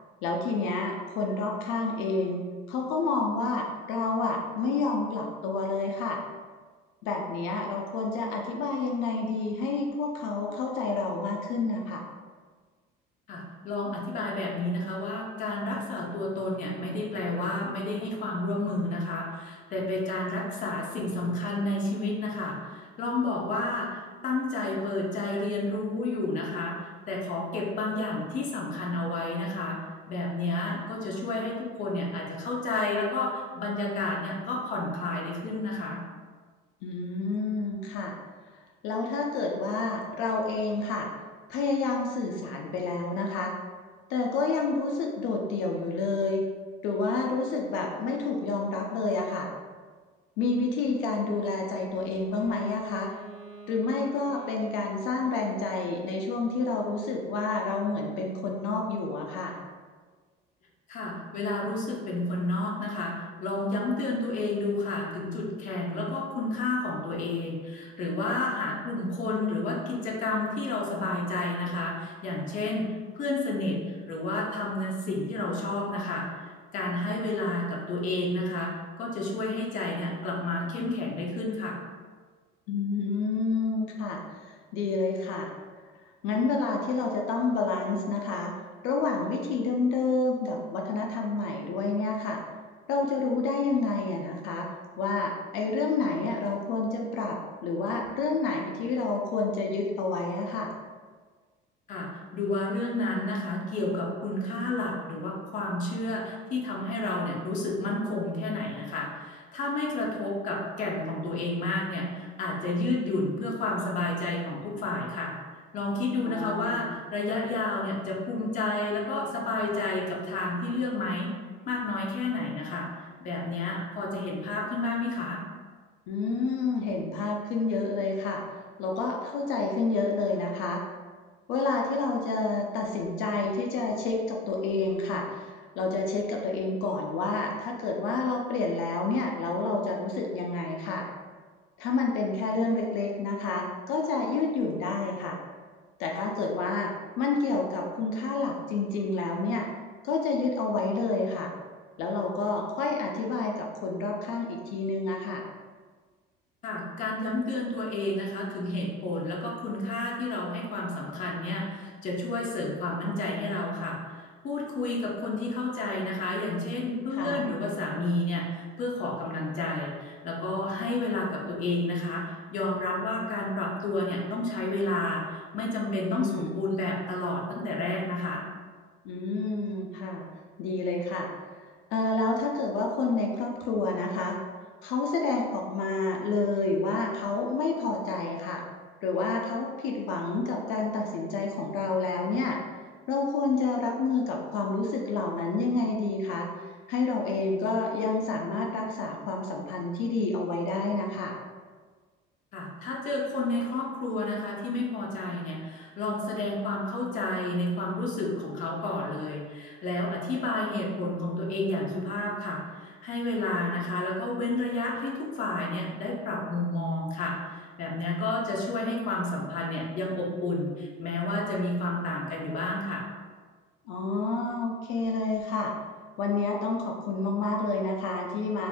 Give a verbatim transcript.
แล้วทีเนี้ยคนรอบข้างเองเขาก็มองว่าเราอะไม่ยอมปรับตัวเลยค่ะแบบเนี้ยเราควรจะอธิบายยังไงดีให้พวกเขาเข้าใจเรามากขึ้นนะคะค่ะลองอธิบายแบบนี้นะคะว่าการรักษาตัวตนเนี่ยไม่ได้แปลว่าไม่ได้ให้ความร่วมมือนะคะแต่เป็นการรักษาสิ่งสำคัญในชีวิตนะคะลองบอกว่าตั้งใจเปิดใจเรียนรู้อยู่นะคะแต่ขอเก็บบางอย่างที่สำคัญเอาไว้นะคะแบบเนี้ยก็จะช่วยให้ทุกคนเนี่ยอาจจะเข้าใจแล้วก็บรรยากาศเนี่ยก็ผ่อนคลายได้ขึ้นนะคะ อืมค่ะแล้วถ้าเกิดว่าเราเองค่ะพยายามสื่อสารไปแล้วนะคะแต่ก็ยังรู้สึกโดดเดี่ยวอยู่เลยหรือว่ารู้สึกแบบไม่ถูกยอมรับเลยอะค่ะมีวิธีการดูแลใจตัวเองบ้างไหมอะคะหรือไม่ก็เป็นการสร้างแรงใจในช่วงที่เรารู้สึกว่าเราเหมือนเป็นคนนอกอยู่อะค่ะค่ะเวลารู้สึกเป็นคนนอกนะคะลองย้ำเตือนตัวเองดูค่ะถึงจุดแข็งแล้วก็คุณค่าของตัวเองหรือว่าหากลุ่มคนหรือว่ากิจกรรมที่เราสบายใจนะคะอย่างเช่นเพื่อนสนิทหรือว่าทำในสิ่งที่เราชอบนะคะการให้เวลากับตัวเองนะคะก็จะช่วยให้ใจเนี่ยกลับมาเข้มแข็งได้ขึ้นค่ะ อืมค่ะดีเลยค่ะ งั้นเวลาที่เราจะต้องบาลันซ์นะคะระหว่างวิธีเดิมๆกับวัฒนธรรมใหม่ด้วยเนี่ยค่ะเราจะรู้ได้ยังไงอะนะคะว่าไอ้เรื่องไหนอะเราควรจะปรับหรือว่าเรื่องไหนที่เราควรจะยึดเอาไว้อะค่ะค่ะดูว่าเรื่องนั้นนะคะเกี่ยวกับคุณค่าหลักหรือว่าความเชื่อที่ทำให้เราเนี่ยรู้สึกมั่นคงแค่ไหนนะคะถ้าไม่กระทบกับแก่นของตัวเองมากเนี่ยอาจจะยืดหยุ่นเพื่อความสบายใจของทุกฝ่ายค่ะลองคิดดูอ๋นะคะว่าอ ระยะยาวเนี่ยจะภูมิใจแล้วก็สบายใจกับทางที่เลือกไหมมากน้อยแค่ไหนนะคะแบบเนี้ยพอจะเห็นภาพขึ้นบ้างไหมคะ อืมเห็นภาพขึ้นเยอะเลยค่ะแล้วก็เข้าใจขึ้นเยอะเลยนะคะเวลาที่เราจะตัดสินใจที่จะเช็คกับตัวเองค่ะเราจะเช็คกับตัวเองก่อนว่าถ้าเกิดว่าเราเปลี่ยนแล้วเนี่ยแล้วเราจะรู้สึกยังไงค่ะถ้ามันเป็นแค่เรื่องเล็กๆนะคะก็จะยืดหยุ่นได้ค่ะแต่ถ้าเกิดว่ามันเกี่ยวกับคุณค่าหลักจริงๆแล้วเนี่ยก็จะยึดเอาไว้เลยค่ะแล้วเราก็ค่อยอธิบายกับคนรอบข้างอีกทีนึงอะค่ะ ค่ะการย้ำเตือนตัวเองนะคะถึงเหตุผลแล้วก็คุณค่าที่เราให้ความสำคัญเนี่ยจะช่วยเสริมความมั่นใจให้เราค่ะพูดคุยกับคนที่เข้าใจนะคะอย่างเช่นเพื่อนหรือค่ะว่าสามีเนี่ยเพื่อขอกำลังใจแล้วก็ให้เวลากับตัวเองนะคะยอมรับว่าการปรับตัวเนี่ยต้องใช้เวลาไม่จำเป็นต้องสมอืมบูรณ์แบบตลอดตั้งแต่แรกนะคะ อืมค่ะดีเลยค่ะเอ่อแล้วถ้าเกิดว่าคนในครอบครัวนะคะเขาแสดงออกมาเลยว่าเขาไม่พอใจค่ะหรือว่าเขาผิดหวังกับการตัดสินใจของเราแล้วเนี่ยเราควรจะรับมือกับความรู้สึกเหล่านั้นยังไงดีคะให้เราเองก็ยังสามารถรักษาความสัมพันธ์ที่ดีเอาไว้ได้น่ะค่ะค่ะถ้าเจอคนในครอบครัวนะคะที่ไม่พอใจเนี่ยลองแสดงความเข้าใจในความรู้สึกของเขาก่อนเลยแล้วอธิบายเหตุผลของตัวเองอย่างสุภาพค่ะให้เวลานะคะแล้วก็เว้นระยะให้ทุกฝ่ายเนี่ยได้ปรับมุมมองค่ะแบบเนี้ยก็จะช่วยให้ความสัมพันธ์เนี่ยยังอบอุ่นแม้ว่าจะมีความต่างกันอยู่บ้างค่ะอ๋อโอเคเลยค่ะวันนี้ต้องขอบคุณมากๆเลยนะคะที่มา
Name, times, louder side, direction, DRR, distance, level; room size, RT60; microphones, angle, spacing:
voice 1, 0.2-2.4 2.7-6.2 7.0-12.0 30.7-30.8 36.8-38.1 38.8-41.1 41.5-43.5 44.1-46.4 46.8-49.5 50.4-53.1 53.7-59.6 82.7-85.5 86.2-88.5 88.8-92.4 92.9-94.7 95.0-100.7 116.3-116.9 126.1-128.4 128.8-130.8 131.5-141.1 141.8-145.4 146.0-149.7 150.0-151.5 152.0-155.4 167.2-167.4 176.1-176.6 179.0-180.3 180.6-181.3 181.9-184.4 184.8-188.6 189.0-192.6 193.1-196.5 196.9-201.3 223.9-225.7 226.2-228.7, left 3 dB, 85° left, 1 dB, 0.4 m, -29 dB
voice 2, 13.3-36.0 60.9-76.3 76.7-81.8 101.9-115.3 115.7-121.3 121.7-125.4 156.6-178.4 202.5-223.1, left 2 dB, 40° left, -2 dB, 0.6 m, -31 dB
Wind instrument woodwind instrument, 52.2-55.1, right 2 dB, 80° right, 0.5 m, -47 dB
2.5 x 2.5 x 3.4 m, 1.5 s
cardioid pair, 155°, 19 cm